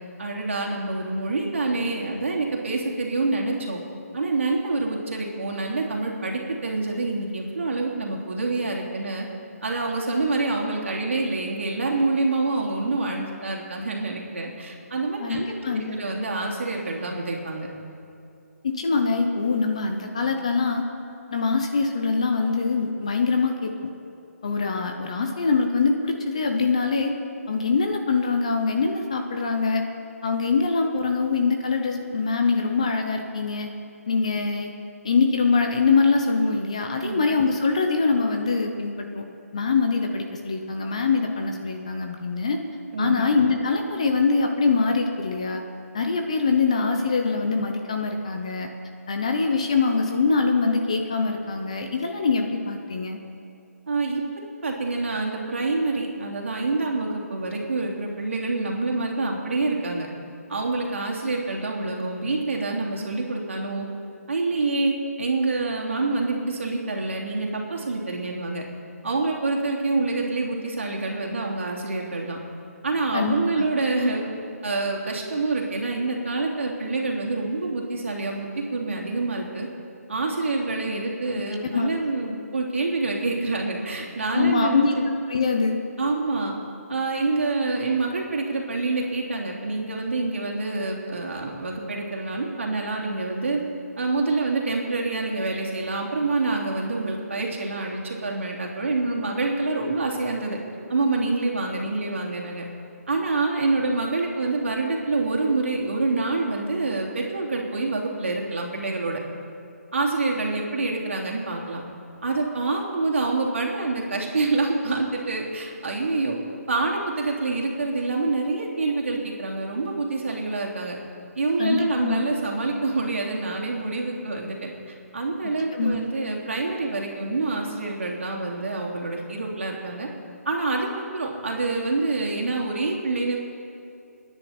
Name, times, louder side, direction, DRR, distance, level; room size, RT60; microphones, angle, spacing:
voice 1, 0.2-3.8 4.1-9.3 9.6-15.5 15.8-17.7 37.0-37.2 42.9-43.2 53.9-54.2 54.6-60.1 60.5-63.9 64.3-68.6 69.0-72.4 72.8-74.3 74.6-79.7 80.1-85.0 86.0-86.5 86.9-93.6 94.0-100.6 100.9-102.6 103.1-109.2 109.9-111.8 112.2-116.4 116.7-121.0 121.3-130.1 130.4-133.4, right 3 dB, 50° right, -1 dB, 3.1 m, -26 dB
voice 2, 15.2-16.0 18.6-20.8 21.3-23.9 24.4-27.1 27.5-29.8 30.2-33.7 34.1-34.7 35.0-39.2 39.5-42.6 43.0-45.6 45.9-48.7 49.1-53.2 73.1-73.7 81.7-81.9 84.3-84.9 85.3-85.8 121.6-122.2 125.4-126.0, left 4 dB, 25° left, 4 dB, 0.8 m, -23 dB
29.5 x 10.0 x 4.4 m, 2.6 s
hypercardioid pair, 180°, 9 cm